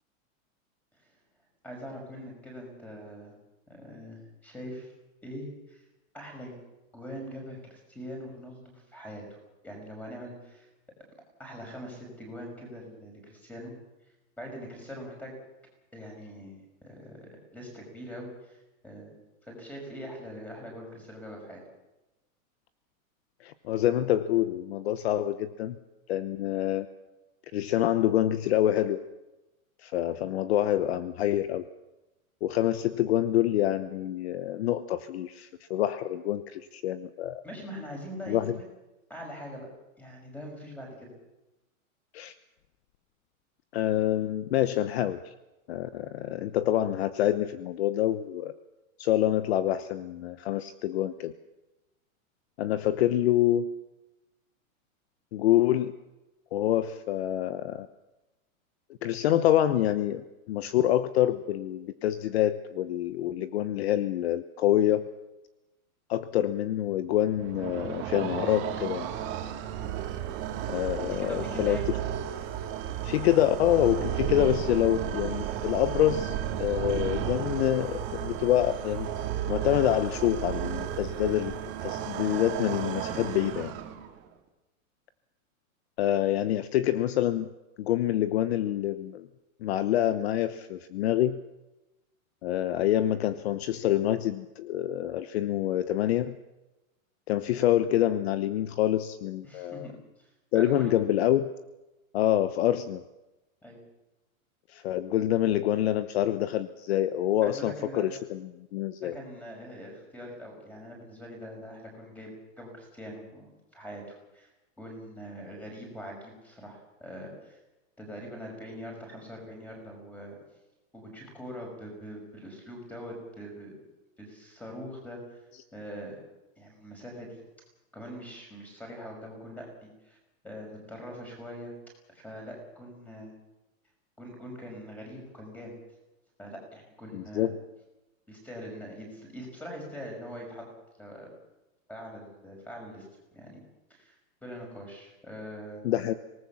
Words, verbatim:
عايز أعرف منك كده أنت آه، شايف إيه أحلى جوان جابها كريستيانو رونالدو في حياته؟ يعني لو هنعمل أحلى خمس ست جوان كده ل- لكريستيانو، بعد إن كريستيانو محتاج يعني آه، لستة كبيرة أوي. آه، فأنت شايف إيه أحلى أحلى جوان كريستيانو جابها في حياته؟ هو زي ما انت بتقول الموضوع صعب جدا، لان آه، كريستيانو عنده جوان كتير قوي حلو. ف- فالموضوع هيبقى محير قوي. وخمس ست جوان دول يعني آه، نقطة في ال- في بحر جوان كريستيانو. ماشي، ما إحنا عايزين بقى إيه؟ الواحد أعلى حاجة بقى، يعني ده مفيش بعد كده. آه، ماشي هنحاول. آه، انت طبعا هتساعدني في الموضوع ده، وان شاء الله نطلع بأحسن خمس ست جوان كده. انا فاكر له جول وهو في آه، كريستيانو طبعا يعني مشهور اكتر بال- بالتسديدات وال- والاجوان اللي هي القويه اكتر منه اجوان آه، فيها مهارات وكده يعني. في كده آه، فلو وفي. تف- في كده اه وفي كده، بس لو يعني الابرز آه، اجوان بتبقى يعني معتمده على الشوط، على التسديدات التسديدات من مسافات بعيده يعني. آه، يعني افتكر مثلا جون من الاجوان اللي معلقه معايا في في دماغي، آه، ايام ما كان في مانشستر يونايتد آه، ألفين وثمانية. كان في فاول كده من على اليمين خالص، من تقريبا ألمونيا. جنب الاوت. اه في ارسنال. أيوة. فالجول ده من الاجوان اللي انا مش عارف دخل ازاي، او هو عايز أقول اصلا لك إن فكر ده يشوط من ده ازاي. كان آه، اختياري الأول، يعني أنا بالنسبة لي ده ده أحلى جون جايب جابه كريستيانو في حياته. جون آه، غريب وعجيب بصراحة. آه، ده تقريبا أربعين ياردة خمسة وأربعين ياردة و- وبتشوت كورة ب... ب... بالأسلوب دوت ب... بالصاروخ ده. آه، يعني من المسافة دي كمان مش مش صريحة قدام الجون، لأ دي آه، متطرفة شوية. فلا جون آه، جون جون كان غريب وكان جامد. فلا يعني جون بالظبط. آه، يستاهل إن يتس... يس- بصراحة يستاهل إن هو يتحط في أعلى ال... في أعلى الليستة يعني، بلا نقاش. آه، ده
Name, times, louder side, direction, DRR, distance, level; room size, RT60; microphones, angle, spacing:
voice 1, 1.6-3.3 3.7-4.9 5.2-5.8 6.1-6.5 6.9-9.4 9.6-10.7 11.4-13.7 14.4-15.3 15.9-19.1 19.4-21.6 37.4-38.6 39.1-39.7 40.0-41.1 71.0-71.9 99.4-99.9 100.2-100.3 100.5-101.0 103.6-103.8 107.4-108.1 109.0-114.5 114.8-117.6 118.0-120.4 120.9-123.7 124.2-125.4 125.7-126.2 126.6-127.4 127.9-130.2 130.4-131.7 132.1-133.3 134.2-135.7 136.4-137.5 138.3-140.7 141.0-141.3 141.9-143.1 143.3-143.6 143.9-144.2 144.4-145.8, equal, 5° left, 1 dB, 5.8 m, -42 dB
voice 2, 23.4-25.8 26.1-26.9 27.5-29.0 29.8-31.7 32.4-37.4 38.3-38.5 42.1-42.3 43.7-45.3 45.7-48.5 49.0-51.3 52.6-53.7 55.3-55.9 56.5-57.9 59.0-65.1 66.1-69.1 70.7-72.0 73.0-79.1 79.5-81.5 81.8-83.7 86.0-87.5 87.8-89.3 89.6-91.4 92.4-96.4 97.3-99.9 100.5-101.5 102.1-103.0 104.7-109.1 137.1-137.6 145.8-146.1, left 12 dB, 45° left, 13 dB, 1.0 m, -26 dB
sound 1, 67.2-84.2, right 10 dB, 25° right, 2.6 m, -33 dB
25.5 x 19.0 x 7.2 m, 1.0 s
supercardioid pair, 165°, 42 cm